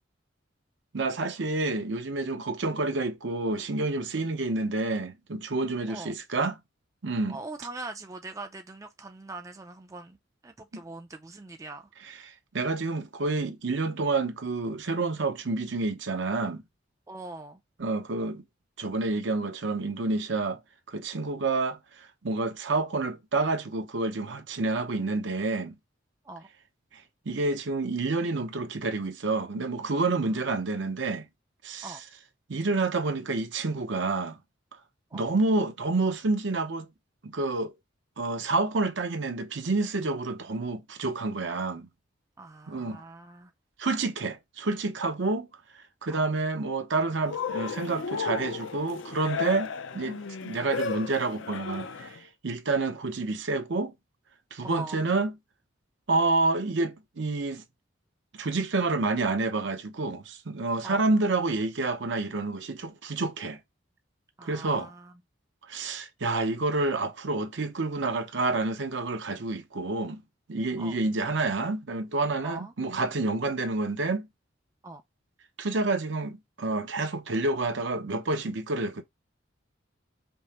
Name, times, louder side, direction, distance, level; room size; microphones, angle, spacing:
voice 1, 0.9-6.6 7.0-7.4 12.5-16.6 17.8-18.4 18.8-20.6 20.9-25.8 26.9-31.3 31.6-31.9 32.5-34.4 35.1-36.9 37.2-37.7 38.2-41.9 42.7-43.0 43.8-45.5 46.0-53.9 54.5-55.3 56.1-57.6 58.4-63.6 64.4-64.9 65.7-70.2 70.5-74.3 75.6-79.0, right 3 dB, 70° right, 0.7 m, -29 dB
voice 2, 7.3-10.2 10.4-11.9 17.1-17.6 26.2-26.5 30.2-30.4 31.8-32.0 35.1-35.3 42.4-43.5 46.1-46.3 54.6-55.1 60.8-61.0 64.4-65.2 70.8-71.0 72.4-72.7 74.8-75.0, right 2 dB, 15° right, 0.4 m, -42 dB
Cheering, 47.3-52.2, left 5 dB, 75° left, 0.5 m, -34 dB
5.3 x 2.0 x 2.8 m
head